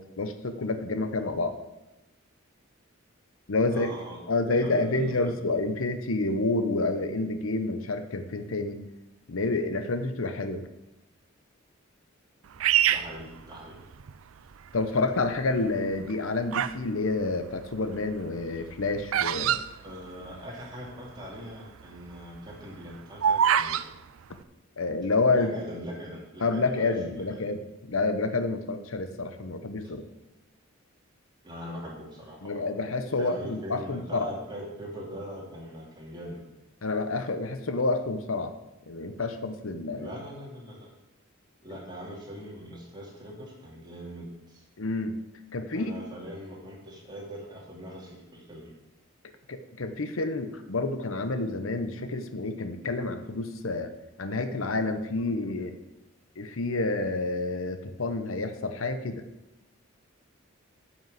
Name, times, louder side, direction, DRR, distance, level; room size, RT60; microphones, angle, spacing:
voice 1, 0.0-1.6 3.5-3.9 4.3-8.8 9.3-10.7 14.7-19.6 24.8-25.6 26.4-30.0 32.4-34.3 36.8-38.5 38.9-40.1 41.7-41.8 44.8-45.2 45.5-46.0 49.5-53.9 54.2-55.7 56.4-59.2, left 3 dB, 75° left, 8 dB, 0.9 m, -29 dB
voice 2, 3.6-4.2 4.5-5.3 12.9-13.8 19.8-23.9 25.3-27.4 31.4-32.6 33.2-36.5 40.0-40.9 41.6-44.6 45.7-48.7, equal, 20° right, -3 dB, 2.8 m, -41 dB
Bird vocalization bird call bird song, 12.6-14.1 14.7-15.2 15.9-16.9 17.1-20.6 20.9-21.0 21.2-21.5 22.0-23.9, right 9 dB, 80° right, 0.4 m, -26 dB
9.2 x 6.1 x 7.6 m, 0.98 s
head